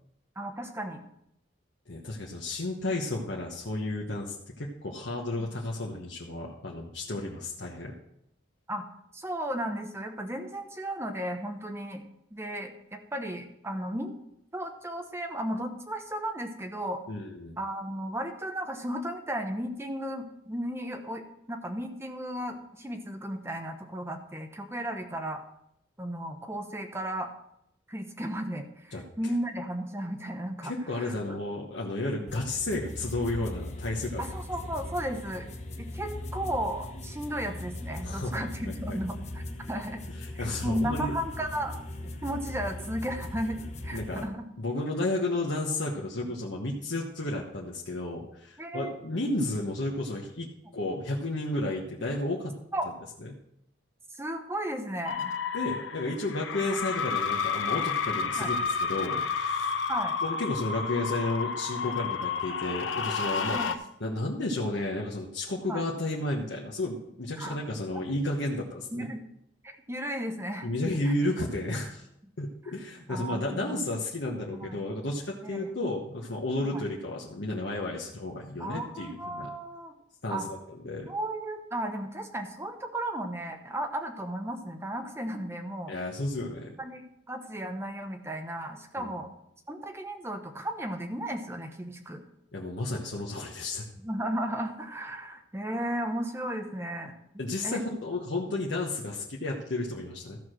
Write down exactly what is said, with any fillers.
あ、確かに。で、確かにその新体操からそういうダンスって結構ハードルが高そうな印象は、あの、しております。大変。あ、そうなんですよ。やっぱ全然違うので、本当に。で、やっぱり、あの、み、協調性も、あ、もうどっちも必要なんですけど、うん。あの、割となんか仕事みたいにミーティングに、お、なんかミーティングが日々続くみたいなところがあって、曲選びから、その、構成から振り付けまで、じゃあ、みんなで話し合うみたいな、なんか、結構あれです、あの、あの、いわゆるガチ勢が集うような体制があ、そうそうそう、そうです。で結構しんどいやつですね。どっちかっていうと、あの、はい。もう生ほんまに、半可な気持ちじゃ続けられない。なんか、僕の大学のダンスサークル、それこそまあみっつよっつぐらいあったんですけど、まあ、えー人数もそれこそいっこひゃくにんぐらいいて、だいぶ多かったんでそうすね。すごいですね。で、なんか一応学園祭とかでなんか、あの、音吹ったりするんではい。すけど、はい。僕結構その学園祭の進行管理とかやっていて、あとその、まあ、はい。な、なんでしょうね、なんかその遅刻が当たり前みたいな、すごい、めちゃくちゃなんかその、いい加減だったんですね。ゆる、ゆるいですね。めちゃくちゃ緩くて。なんかまあ、ダダンスは好きなんだろうけど、なんかどっちかっていうええと、その踊るはい。というよりかは、そのみんなでワイワイする方がいいよねっていう風なあスタあ、ンスだったんあ、で、そういう、あ、でも確かにそういうところもね、あ、あると思いますね。大学生なんで、もいやー、そうですよう、他ね。にガチでやんないよみたいな。しかうん。も、そんだけ人数多いと管理もできないですよね、厳しく。いや、もうまさにその通りでした。ええ面白いですね。実際、ほんえ、と、本当にダンスが好きでやってる人もいましたね。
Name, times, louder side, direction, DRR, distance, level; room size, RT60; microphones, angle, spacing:
voice 1, 0.4-1.0 5.4-5.5 8.7-8.8 9.1-12.0 12.3-14.2 14.5-17.0 17.6-21.2 21.5-25.4 26.0-27.3 27.9-31.1 34.2-35.5 35.8-40.0 40.3-41.8 42.2-43.6 43.8-44.4 46.2-46.3 48.6-49.0 52.7-52.9 54.1-55.3 58.3-58.5 59.9-60.2 63.5-63.8 65.7-65.8 67.4-67.6 68.9-69.2 69.9-70.7 71.0-71.1 73.1-73.8 74.5-74.9 75.4-75.7 76.7-76.8 78.6-79.9 80.3-80.5 81.1-85.9 86.8-87.0 87.3-89.3 89.7-92.2 94.0-97.1 97.6-97.8, right 1 dB, 15° right, 4 dB, 1.0 m, -34 dB
voice 2, 1.9-7.9 17.1-17.5 28.9-29.3 30.6-34.2 38.0-39.0 40.2-41.2 43.9-44.2 44.6-52.5 53.2-53.3 55.5-58.6 58.9-59.7 60.2-63.6 64.0-69.1 70.6-72.0 72.4-79.5 80.2-80.6 80.8-81.1 85.9-86.7 89.0-89.1 92.5-93.8 97.4-100.4, left 2 dB, 75° left, -3 dB, 1.2 m, -32 dB
sound 1, 32.3-44.3, left 1 dB, 35° left, 0.9 m, -39 dB
sound 2, 55.0-63.7, left 5 dB, 90° left, 0.7 m, -31 dB
14.0 x 4.8 x 6.3 m, 0.76 s
head